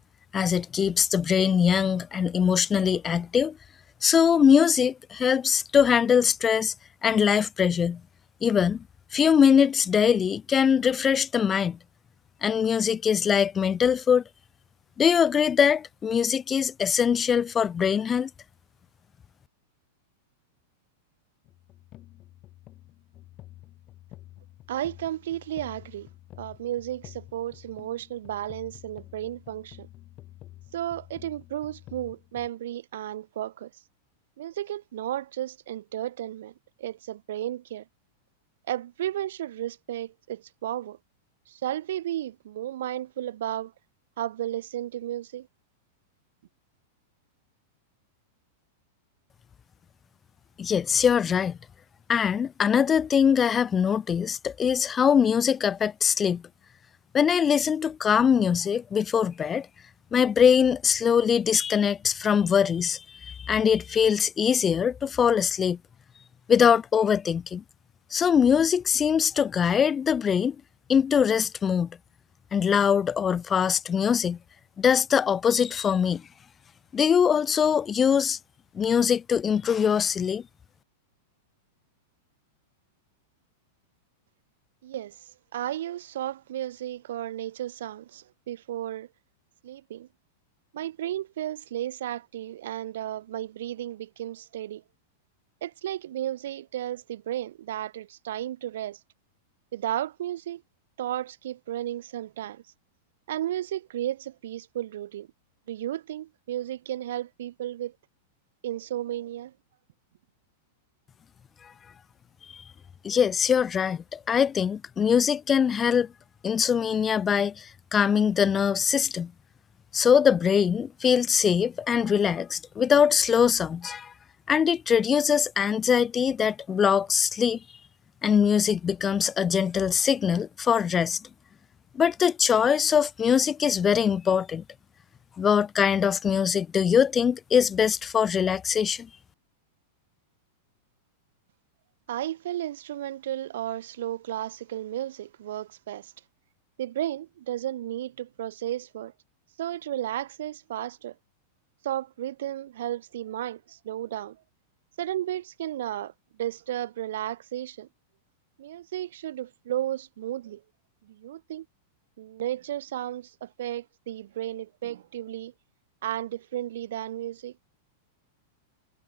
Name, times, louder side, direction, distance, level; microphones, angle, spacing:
voice 1, 0.3-3.6 4.0-6.7 7.0-8.0 8.4-8.8 9.1-11.8 12.4-14.2 15.0-18.3 50.6-51.6 52.1-56.4 57.1-59.7 60.1-65.8 66.5-67.6 68.1-70.6 70.9-71.9 72.5-74.4 74.8-76.2 76.9-78.4 78.7-80.4 112.5-112.6 113.0-116.1 116.4-119.3 119.9-124.1 124.5-127.6 128.2-131.2 131.9-134.6 135.4-139.1, left 7 dB, 20° left, 0.6 m, -22 dB
sound 1, 21.5-32.5, left 15 dB, 40° left, 7.5 m, -49 dB
voice 2, 24.7-26.1 26.4-29.9 30.7-33.7 34.4-36.5 36.8-37.8 38.7-41.0 41.5-43.7 44.2-45.5 84.8-89.1 89.6-90.1 90.7-94.8 95.6-99.0 99.7-100.6 101.0-102.6 103.3-105.3 105.7-107.9 108.6-109.5 142.1-146.1 146.8-149.1 149.6-151.1 151.8-154.4 155.0-156.1 156.4-157.9 158.6-160.6 161.0-161.6 162.2-165.5 166.0-167.5, right 12 dB, 75° right, 1.4 m, -33 dB
hypercardioid pair, 120°, 0 cm